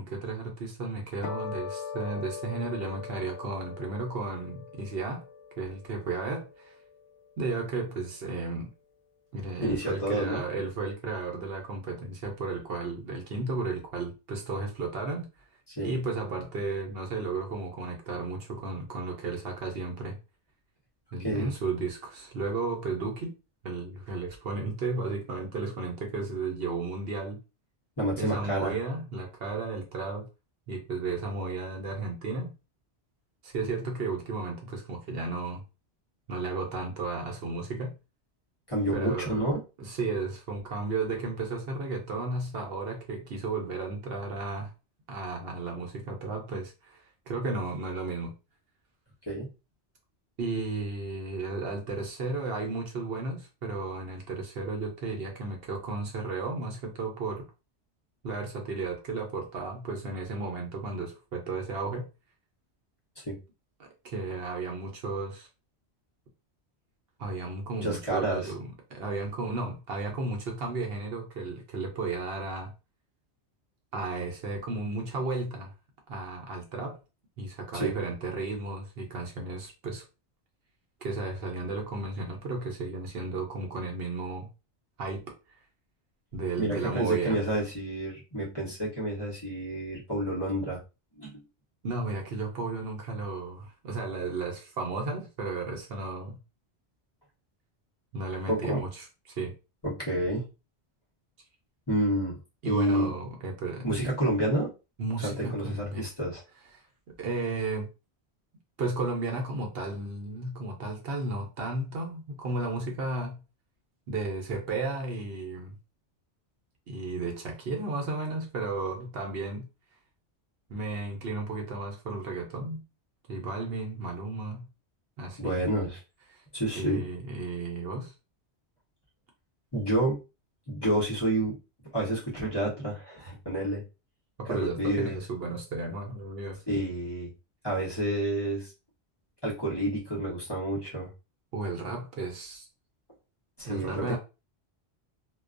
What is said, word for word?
¿Qué tres artistas me quedo de este, de este género? Yo me quedaría con, primero con Easy A, que es el que fui a ver, debido a que pues em, mire, él fue Inició el todo, crea- ¿no? él fue el creador de la competencia por el cual, del quinto, por el cual pues todos explotaron. Y Sí. pues aparte, no sé, logro como conectar mucho con, con lo que él saca siempre Ok. en, en sus discos. Luego pues Duki, el, el exponente, básicamente el exponente que se llevó mundial La máxima esa cara. movida, la cara del trap y pues de esa movida de Argentina. Sí es cierto que últimamente pues como que ya no, no le hago tanto a, a su música, Cambió mucho, pero ¿no? sí es fue un cambio desde que empezó a hacer reggaetón hasta ahora que quiso volver a entrar a, a la música trap, pues creo que no, no es lo mismo. Ok. Y al, al tercero hay muchos buenos, pero en el tercero yo te diría que me quedo con C R O, más que todo por la versatilidad que le aportaba pues en ese momento cuando fue todo ese auge, Sí. que había muchos, habían como Muchas muchos, caras. habían como, no, había como mucho cambio de género que, él- que él le podía dar a, a ese, como mucha vuelta a- al trap y sacaba Sí. diferentes ritmos y canciones pues que sa- salían de lo convencional pero que seguían siendo como con el mismo hype del- Mira de que la pensé que me ibas a movida. decir, me pensé que me ibas a decir Paulo Londra. No, mira que yo Pablo nunca lo, o sea, las, las famosas, pero de resto no, no le metía Poco. mucho, sí. Ok. Mm, Y ¿y bueno, eh, pero, música colombiana? O sea, ¿te música conoces colombiana. artistas? Eh, pues colombiana como tal, como tal, tal, no tanto como la música de Cepeda y, y de Shakira más o menos, pero también me inclino un poquito más por el reggaetón. J Balvin, Maluma, así. Buenos. Sí, sí. ¿Y, y vos? Yo, yo sí soy, a veces escucho Yatra, con L, Ah, pero Carlos ya está, tiene Vives. sus buenos temas, Dios mío. Y a veces Alcolíricos me gusta mucho. O el rap es, el Sí, es rap, lo que,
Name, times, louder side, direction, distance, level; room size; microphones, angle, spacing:
voice 1, 0.0-5.2 5.6-6.8 7.4-8.7 9.3-15.3 15.8-20.2 21.1-23.3 23.6-27.4 28.2-30.3 30.7-32.5 33.4-35.6 36.3-37.9 38.9-39.5 39.8-44.7 45.1-48.3 50.4-57.4 58.2-62.1 63.8-65.5 67.2-72.7 73.9-75.7 76.1-77.0 77.4-80.0 81.0-84.5 85.0-85.2 86.3-87.4 91.8-96.4 98.1-99.5 102.6-103.8 105.0-106.1 106.7-106.8 107.2-107.9 108.8-113.4 114.1-115.8 116.9-119.7 120.7-122.8 123.3-124.7 125.2-125.6 126.3-126.4 126.8-128.1 134.4-136.6 141.5-142.7 143.6-144.2, right 3 dB, 65° right, 0.8 m, -34 dB
sound 1, 1.2-7.7, left 6 dB, 65° left, 0.8 m, -41 dB
voice 2, 9.6-10.4 15.7-15.9 21.2-21.5 28.0-28.8 38.7-39.6 49.3-49.5 63.2-63.4 67.8-68.5 77.7-77.9 86.6-90.8 91.1-91.4 98.5-98.8 99.8-100.4 101.9-103.1 103.8-104.7 105.2-106.4 125.4-126.0 126.5-127.0 129.7-130.2 130.7-131.6 131.9-133.8 134.5-135.2 136.7-137.3 137.6-138.7 139.4-141.1 143.6-144.2, right 1 dB, 25° left, 0.8 m, -29 dB
2.3 x 2.2 x 2.4 m
omnidirectional pair, 1.1 m